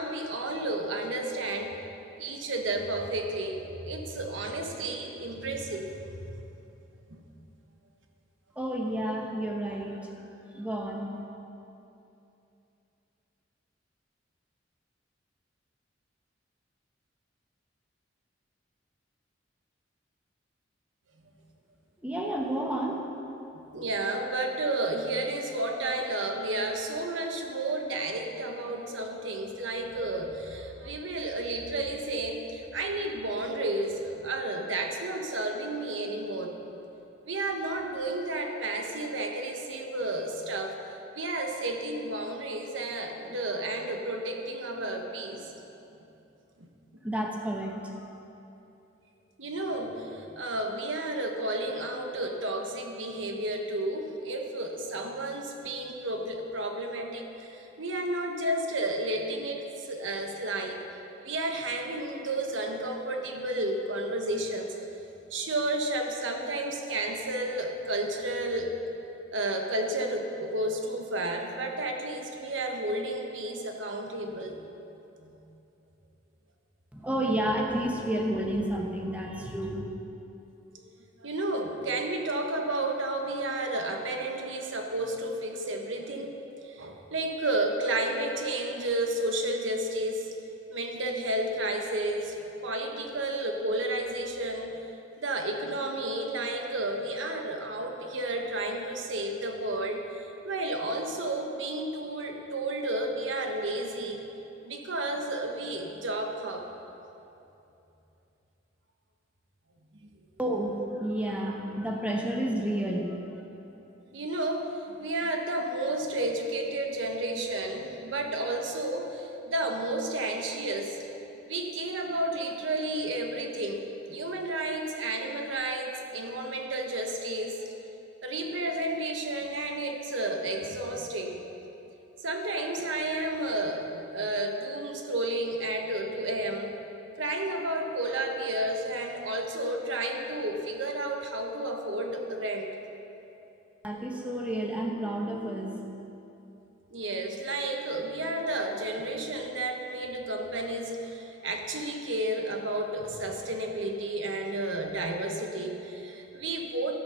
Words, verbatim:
we all understand each other perfectly. It's honestly impressive. Oh, yeah, you're right. Gone. Yeah, yeah, go on. Yeah, but uh, here is what I love. We are so much more direct about some things. Like, uh, we will uh, literally say, I need boundaries, or that's not serving me anymore. We are not doing that passive aggressive uh, stuff. We are setting boundaries and, uh, and protecting our peace. That's correct. You know, uh, we are uh, calling out uh, toxic behavior too. If uh, someone's being prob- problematic, we are not just uh, letting it s- uh, slide. We are having those uncomfortable conversations. Sure, some- sometimes cancel cultural uh, culture goes too far, but at least we are holding peace accountable. Oh, yeah, at least we are holding something. That's true. You know, can we talk about how we are apparently supposed to fix everything? Like uh, climate change, uh, social justice, mental health crisis, political polarization, the economy, like uh, we are out here trying to save the world while also being told, told uh, we are lazy because we job hop. Oh, yeah, the pressure is real. You know, we are the most educated generation, but also the most anxious. We care about literally everything: human rights, animal rights, environmental justice, representation, and it's uh, exhausting. Sometimes I am uh, uh, doom scrolling at uh, two a m, crying about polar bears, and also trying to figure out how to afford rent. That is so real. I'm proud of us. Yes, like uh, we are the generation that made companies actually care about sustainability and uh, diversity. We vote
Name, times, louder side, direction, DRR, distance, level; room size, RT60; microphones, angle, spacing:
voice 1, 0.0-1.8 2.2-6.3 7.1-7.2 23.5-36.5 37.2-40.8 41.1-45.5 46.6-46.7 49.4-60.8 61.2-64.7 65.3-68.7 69.3-74.6 75.2-75.4 80.7-80.8 81.2-86.4 86.6-90.3 90.7-94.7 95.2-104.2 104.6-106.7 110.0-110.1 114.1-121.0 121.5-127.7 128.2-131.4 132.2-136.8 137.2-142.7 146.9-157.0, right 1 dB, 80° right, 3 dB, 1.1 m, -32 dB
voice 2, 8.6-10.3 10.5-11.1 22.0-23.0 47.0-47.8 76.9-79.8 110.4-113.5 143.8-145.8, right 1 dB, 5° right, 0 dB, 1.0 m, -31 dB
13.0 x 5.8 x 5.7 m, 2.8 s
head